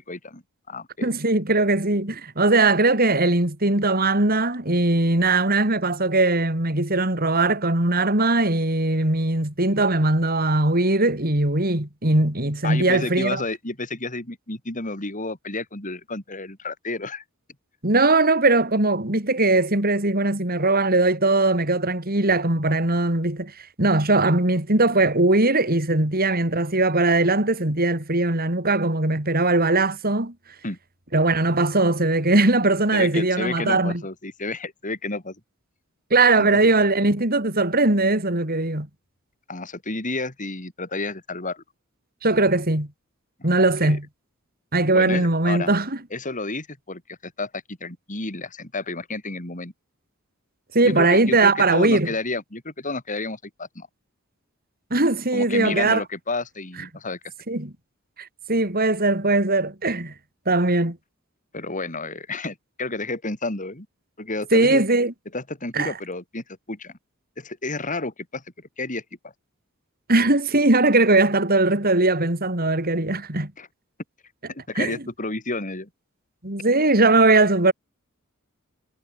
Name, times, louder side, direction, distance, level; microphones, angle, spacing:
voice 1, 0.0-1.2 12.6-17.2 30.6-30.8 32.9-35.4 36.3-36.7 39.5-41.6 43.8-44.0 44.9-45.7 46.1-49.7 50.8-53.9 55.3-57.3 61.5-63.9 64.2-64.8 65.3-66.9 67.4-69.3 73.6-73.7 74.5-75.9, left 3 dB, 35° left, 4.1 m, -31 dB
voice 2, 1.0-13.4 17.8-30.3 31.1-34.0 36.1-38.9 42.2-42.9 43.4-44.1 44.7-46.0 50.7-52.1 54.9-56.0 57.5-57.7 58.2-60.1 60.5-61.0 64.5-65.1 65.7-65.9 70.1-73.5 74.8-75.0 76.4-77.7, right 2 dB, 45° right, 4.4 m, -20 dB
head